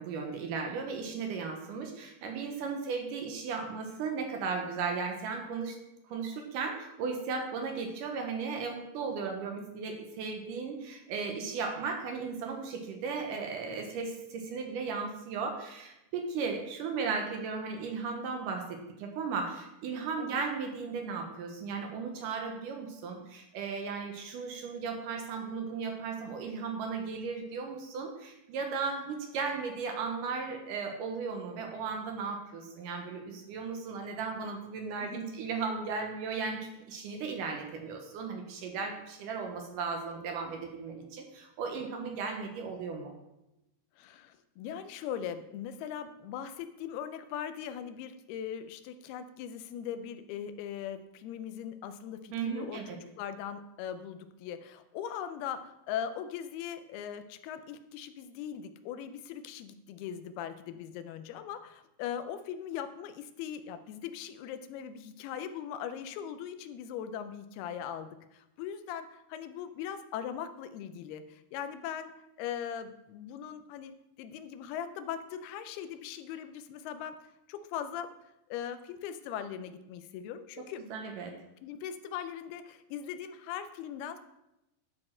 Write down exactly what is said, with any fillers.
Bu yönde ilerliyor ve işine de yansımış. Ya, bir insanın sevdiği işi yapması ne kadar güzel. Yani, sen konuş konuşurken o hissiyat bana geçiyor ve, hani, eee, mutlu oluyorum. Böyle, sevdiğin, eee, işi yapmak, hani, insana bu şekilde, eee, ses sesine bile yansıyor. Peki, şunu merak ediyorum, hani, ilhamdan bahsettik hep ama ilham gelmediğinde ne yapıyorsun? Yani, onu çağırabiliyor musun? Eee, yani, "Şu şunu yaparsam, bunu bunu yaparsam o ilham bana gelir." diyor musun? Ya da hiç gelmediği anlar, eee, oluyor mu ve o anda ne yapıyorsun? Yani, böyle, üzülüyor musun? "A, neden bana bugünlerde hiç ilham gelmiyor?" Yani, çünkü işini de ilerletemiyorsun. Hani, bir şeyler bir şeyler olması lazım devam edebilmen için. O ilhamın gelmediği oluyor mu? Yani, şöyle, mesela bahsettiğim örnek vardı ya, hani, bir, eee, işte, kent gezisinde bir, eee, eee, filmimizin aslında Hı fikrini hı, o evet. çocuklardan, eee, bulduk diye. O anda, eee, o geziye, eee, çıkan ilk kişi biz değildik. Oraya bir sürü kişi gitti, gezdi belki de bizden önce ama, eee, o filmi yapma isteği, ya, bizde bir şey üretme ve bir hikâye bulma arayışı olduğu için biz oradan bir hikâye aldık. Bu yüzden, hani, bu biraz aramakla ilgili. Yani, ben, eee, bunun, hani, dediğim gibi hayatta baktığın her şeyde bir şey görebilirsin. Mesela ben çok fazla, eee, film festivallerine gitmeyi seviyorum. Çok Çünkü güzel, evet. film festivallerinde izlediğim her filmden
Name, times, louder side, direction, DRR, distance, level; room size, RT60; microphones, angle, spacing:
voice 1, 0.0-5.8 6.1-43.1 52.3-53.0 80.9-81.3, right 5 dB, 75° right, 3 dB, 2.1 m, -36 dB
voice 2, 44.0-72.1 72.4-77.2 77.5-78.1 78.5-80.8 81.6-84.2, left 9 dB, 90° left, 10 dB, 2.6 m, -40 dB
10.5 x 4.3 x 4.4 m, 0.91 s
omnidirectional pair, 4.4 m